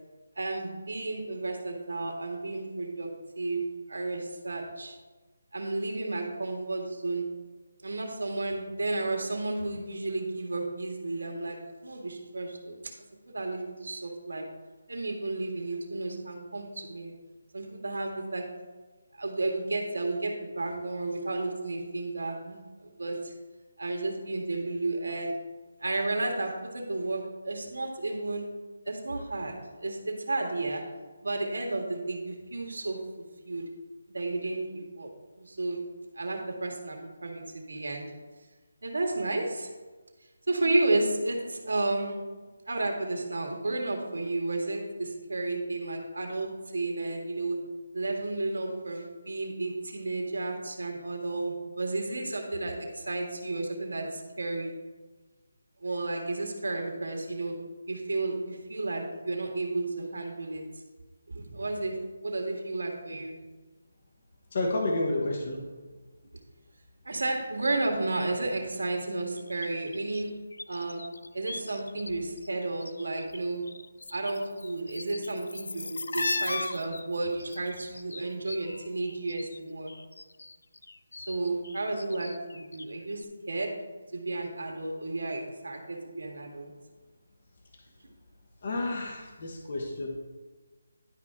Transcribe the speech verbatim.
um, being versatile and being productive and such. I'm leaving my comfort zone. I'm not someone then I was someone who usually give up easily. I'm like, I cannot be stressed though. Some people that live this soft life. Let me even live in it. Who knows? It can come to me. Some people that have this like I will, I will get I will get the background without lifting a finger. But I'm just being the Lulu and I realized that putting the work it's not even it's not hard. It's it's hard, yeah. But at the end of the day, you feel so fulfilled that you didn't give up. So I like the person I'm becoming to be, and and that's nice. So for you, it's it's um how would I put this now? Growing up for you, was it the scary thing like adulting and you know leveling up from being a teenager to an adult? Was is it something that excites you or something that's scary? Well, like is it scary because you know you feel you feel like you're not able to handle it? What is it? What does it feel like for you? So come again with a question. I said, growing up now, is it exciting or scary? Meaning, um, is it something you're scared of, like you know, adulthood? Is it something you you try to avoid? You try to enjoy your teenage years more. So, how is it like for you? Are you scared to be an adult, or you are excited to be an adult? Ah, this question.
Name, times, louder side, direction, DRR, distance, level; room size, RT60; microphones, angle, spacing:
voice 1, 0.4-3.1 3.4-5.0 5.5-7.3 7.8-11.6 11.8-12.9 13.3-14.4 14.9-17.1 17.5-18.5 19.1-23.3 23.8-25.3 25.8-28.5 28.9-30.8 31.2-33.0 33.4-33.7 34.1-35.1 35.4-35.8 36.1-38.1 38.8-39.7 40.5-42.2 42.7-47.6 47.9-54.7 55.8-57.6 57.9-60.6 61.3-63.3 67.1-70.3 70.7-71.0 71.3-73.6 74.1-79.9 81.3-83.7 84.1-86.7, right 2 dB, 85° right, 2 dB, 1.8 m, -32 dB
voice 2, 64.5-65.6 88.6-90.1, left 2 dB, 40° left, 0 dB, 1.2 m, -30 dB
sound 1, 69.4-72.1 72.4-73.4 73.6-79.6 79.9-82.9 83.2-83.3, left 3 dB, 75° left, 0.4 m, -38 dB
11.0 x 5.3 x 3.6 m, 1.3 s
hypercardioid pair, 170°, 0 cm